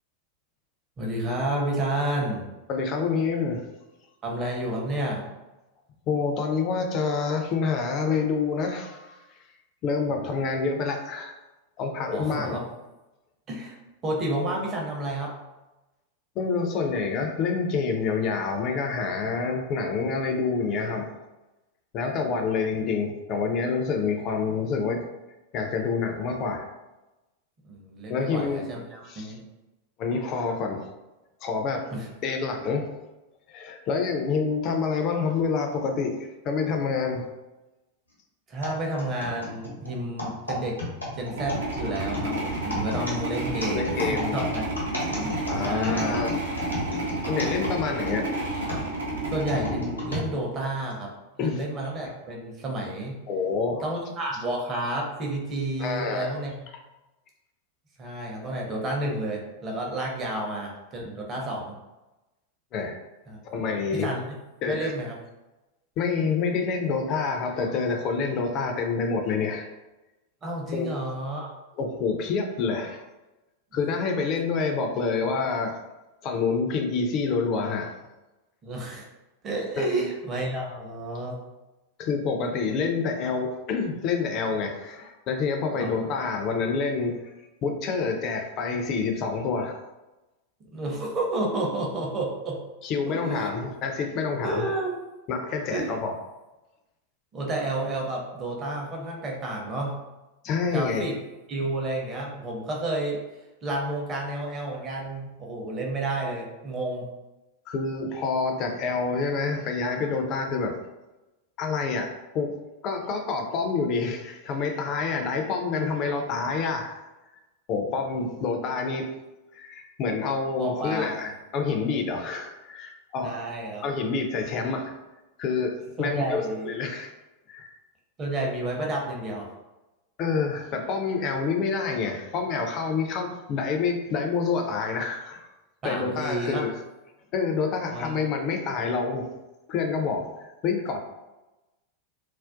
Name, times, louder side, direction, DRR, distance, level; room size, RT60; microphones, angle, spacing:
voice 1, 1.0-2.5 4.2-5.3 12.1-12.6 13.5-13.8 14.0-15.3 27.7-29.4 31.9-32.1 38.5-40.8 41.2-44.7 45.1-46.2 49.3-51.1 51.4-53.2 53.8-56.6 58.0-61.8 63.3-63.4 63.9-64.2 64.7-65.2 70.4-71.5 78.6-79.1 79.4-81.4 85.8-86.0 90.7-92.6 93.1-93.6 94.4-95.0 95.7-96.0 97.3-100.0 100.7-101.1 101.5-103.2 103.6-107.1 117.9-118.3 120.6-121.2 123.2-123.8 126.0-126.7 128.2-129.5 135.8-136.7 137.9-138.2, right 1 dB, 25° right, -1 dB, 0.6 m, -31 dB
voice 2, 2.7-3.6 6.1-9.2 9.8-11.4 11.8-12.6 16.4-21.1 21.9-25.0 25.5-26.7 28.1-28.6 29.1-29.3 30.0-30.8 31.4-31.8 32.2-32.9 33.5-37.3 43.7-44.4 45.5-46.3 47.3-48.5 51.4-51.6 53.3-53.8 55.8-56.3 62.7-63.0 63.5-64.1 64.6-64.9 66.0-69.7 70.7-70.9 71.8-73.0 73.7-75.8 76.2-77.9 79.8-80.1 82.0-87.2 87.6-89.8 92.8-94.6 95.3-96.1 100.4-101.1 107.7-110.8 111.6-117.0 117.7-119.1 119.5-123.4 123.8-124.9 125.4-127.1 127.5-127.7 130.2-135.5 135.8-136.7 137.3-139.3 139.7-141.0, left 5 dB, 35° left, 4 dB, 0.4 m, -27 dB
sound 1, 38.6-48.2 48.7-50.3 50.9-51.0 51.9-52.1, left 1 dB, 85° left, 0.7 m, -33 dB
sound 2, 41.2-50.6, right 1 dB, 70° right, 0.5 m, -31 dB
2.3 x 2.1 x 2.4 m, 1.0 s
figure-of-eight pair, 90°, 0 cm